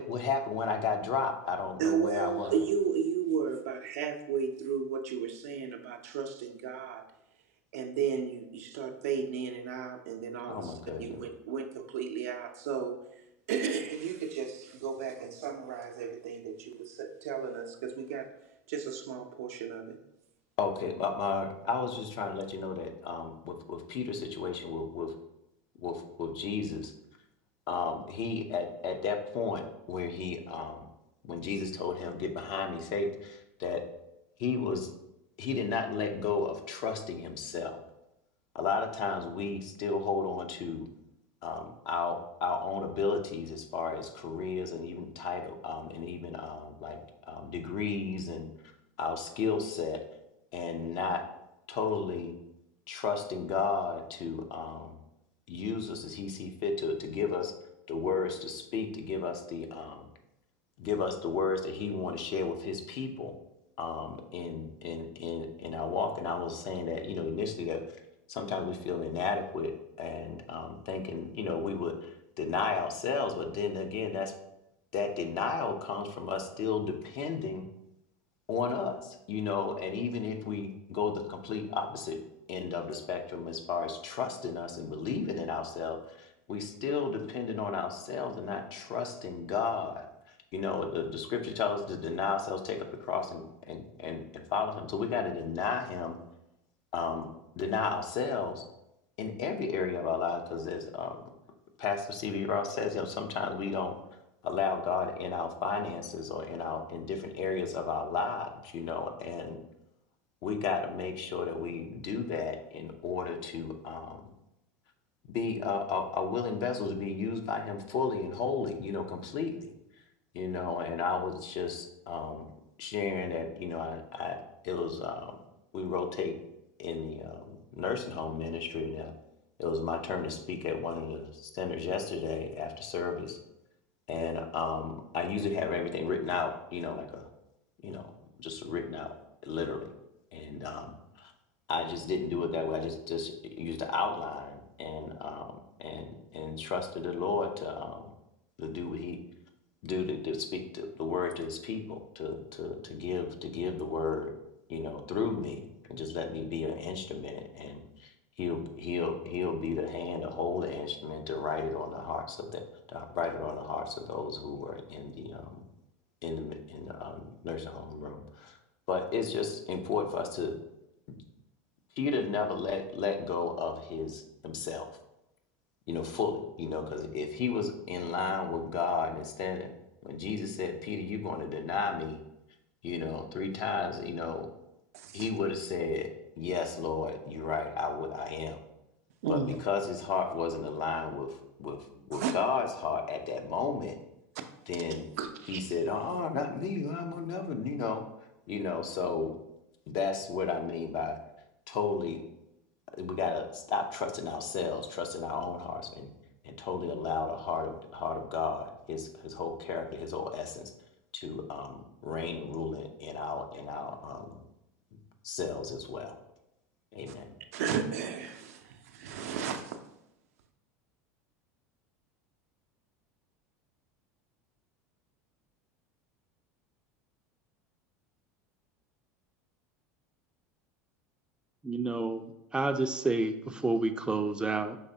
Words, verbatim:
What happened when I got dropped? I don't know where I was. You you were about halfway through what you were saying about trusting God, and then you, you start fading in and out, and then all of a sudden you went, went completely out. So if you could just go back and summarize everything that you were telling us, because we got just a small portion of it. Okay, but my, I was just trying to let you know that um, with with Peter's situation with with with, with Jesus, um, he at, at that point where he um, when Jesus told him, "Get behind me, Satan," that he was he did not let go of trusting himself. A lot of times we still hold on to um, our our own abilities as far as careers and even title um, and even um, like um, degrees and our skill set, and not totally trusting God to um, use us as He sees fit to to give us the words to speak, to give us the um, give us the words that He wants to share with His people um, in in in in our walk. And I was saying that, you know, initially that sometimes we feel inadequate and um, thinking, you know, we would deny ourselves, but then again, that's that denial comes from us still depending on us, you know. And even if we go the complete opposite end of the spectrum as far as trusting us and believing in ourselves, we still dependent on ourselves and not trusting God. You know, the, the scripture tells us to deny ourselves, take up the cross and, and, and, and follow Him. So we got to deny Him, um, deny ourselves in every area of our lives, because as um, Pastor C B Ross says, you know, sometimes we don't allow God in our finances or in our in different areas of our lives, you know, and we got to make sure that we do that in order to um, be a, a, a willing vessel to be used by Him fully and wholly, you know, completely, you know. And I was just um, sharing that, you know, I, I it was um, we rotate in the um, nursing home ministry. Now it was my turn to speak at one of the centers yesterday after service. And um, I usually have everything written out, you know, like a, you know, just written out literally. And um, I just didn't do it that way. I just, just used the outline and um, and and trusted the Lord to um, to do what He do to, to speak to the word to His people, to to to give to give the word, you know, through me, and just let me be an instrument, and He'll he'll he'll be the hand to hold the instrument, to write it on the hearts of the to write it on the hearts of those who were in the um in the in the um, nursing home room. But it's just important for us to Peter never let let go of his himself, you know, fully, you know, because if he was in line with God, instead of when Jesus said, "Peter, you're going to deny me," you know, three times, you know, he would have said, "Yes, Lord, you're right, I would, I am." But mm-hmm. because his heart wasn't aligned with, with, with God's heart at that moment, then he said, "Oh, not me, I'm gonna never," you know, you know. So that's what I mean by totally. We gotta stop trusting ourselves, trusting our own hearts, and, and totally allow the heart of the heart of God, His His whole character, His whole essence, to um, reign and rule in, in our in our um, selves as well. Amen. You know, I'll just say before we close out,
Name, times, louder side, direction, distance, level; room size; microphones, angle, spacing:
voice 1, 0.0-2.5 10.5-11.2 20.6-25.1 25.8-26.9 27.7-29.6 29.9-30.8 31.2-33.8 34.4-34.9 35.4-37.8 38.5-40.9 41.4-47.0 47.3-48.5 49.0-50.0 50.5-51.2 51.7-52.3 52.9-55.0 55.5-57.5 57.9-60.0 60.8-63.3 63.8-67.8 68.3-71.9 72.4-74.3 74.9-77.6 78.5-79.0 79.3-82.2 82.5-86.0 86.5-90.1 90.5-92.8 93.1-96.1 96.9-97.3 97.6-98.6 99.2-101.2 101.8-103.9 104.4-109.6 110.4-114.2 115.3-119.7 120.3-122.5 122.8-124.4 124.6-125.3 125.7-126.4 126.8-127.4 127.8-129.1 129.6-133.4 134.1-137.2 137.8-138.0 138.4-139.1 139.4-139.9 140.3-140.9 141.7-143.3 143.6-145.5 145.8-146.1 146.3-148.0 148.6-149.2 149.8-154.3 154.7-157.8 158.4-162.6 162.9-165.6 166.2-168.5 168.9-170.5 172.0-174.9 175.9-179.7 180.0-182.2 182.8-184.5 185.1-186.1 186.4-188.6 189.3-189.4 189.7-191.3 191.6-191.8 192.1-194.0 194.7-195.0 195.5-198.0 198.5-199.3 199.9-201.2 201.7-202.2 203.0-206.1 206.4-210.7 211.1-211.8 212.0-214.3 215.2-216.1 216.9-217.3, left 5 dB, 60° left, 0.6 m, -33 dB
voice 2, 1.8-7.0 7.7-13.0 13.5-18.3 18.7-20.0 184.9-185.3 189.2-189.6 192.1-192.3 194.9-195.8 217.1-217.2 217.5-219.8, right 7 dB, 75° right, 0.5 m, -34 dB
voice 3, 231.6-234.8, right 2 dB, 10° right, 0.4 m, -30 dB
5.6 x 3.3 x 2.7 m
hypercardioid pair, 85°, 8 cm